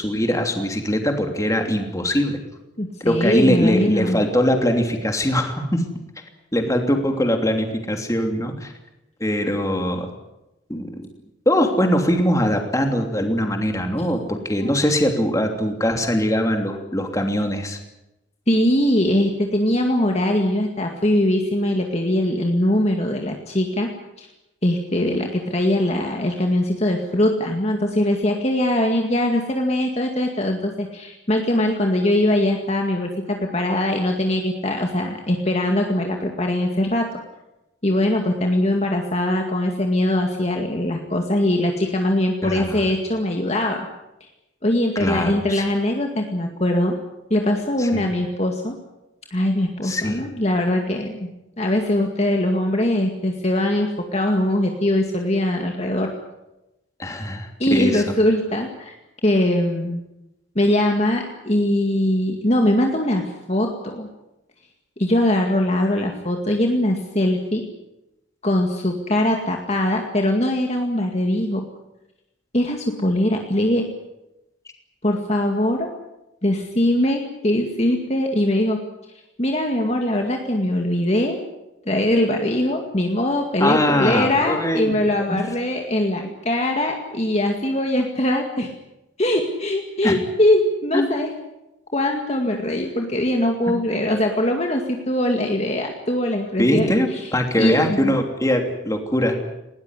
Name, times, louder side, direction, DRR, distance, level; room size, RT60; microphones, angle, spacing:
voice 1, 0.0-2.4 3.0-5.9 6.5-8.7 9.2-10.1 10.7-10.9 11.4-17.8 42.4-42.8 44.9-45.6 47.8-48.1 49.8-50.2 57.0-58.0 83.6-84.9 85.3-85.4 90.0-90.1 90.9-91.1 96.6-99.3, equal, 15° left, 4 dB, 3.0 m, -21 dB
voice 2, 2.8-4.2 14.6-14.7 18.5-23.9 24.2-24.3 24.6-37.1 37.8-43.9 44.6-46.9 47.3-48.8 49.3-51.3 51.6-56.1 57.6-59.0 59.2-60.0 60.6-64.1 65.0-67.6 68.4-71.7 72.5-73.9 75.0-75.9 76.4-78.8 79.4-81.4 81.9-88.7 89.2-91.3 91.9-98.2, left 1 dB, 35° left, 3 dB, 2.1 m, -21 dB
20.5 x 19.0 x 9.9 m, 0.93 s
head